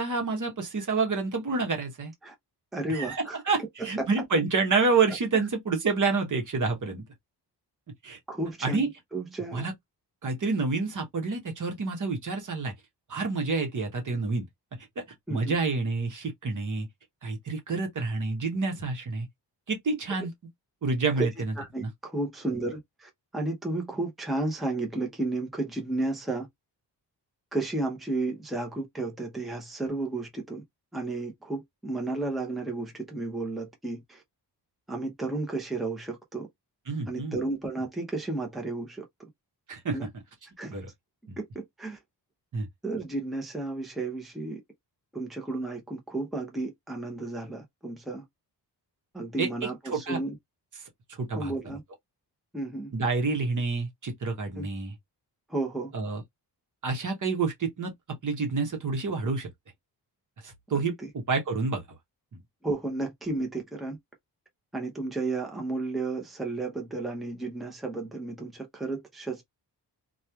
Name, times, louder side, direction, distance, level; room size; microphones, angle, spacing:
voice 1, 0.0-2.1 2.9-7.0 8.0-8.2 8.6-8.9 9.5-9.7 10.2-12.7 13.1-14.4 15.0-15.1 15.3-16.9 17.2-19.3 19.7-20.3 20.8-21.5 21.8-21.9 36.9-37.4 39.7-40.1 40.7-40.9 41.3-41.4 42.5-42.7 49.4-49.5 49.9-50.2 51.2-51.5 52.9-54.9 55.9-56.2 56.8-57.9 58.2-59.5 60.4-61.8, right 4 dB, 45° right, 0.9 m, -28 dB
voice 2, 2.7-3.4 3.8-4.2 8.3-9.7 15.3-15.5 21.2-21.3 21.6-26.5 27.5-30.6 30.9-34.2 34.9-36.5 37.1-39.0 39.9-40.1 40.6-40.7 41.4-42.0 42.8-44.6 45.1-48.2 49.1-50.4 51.3-51.8 52.5-52.9 54.6-54.7 55.5-55.9 61.0-61.1 62.6-64.0 64.7-69.4, right 2 dB, ahead, 0.6 m, -33 dB
2.9 x 2.3 x 2.3 m
wide cardioid pair, 115°, 41 cm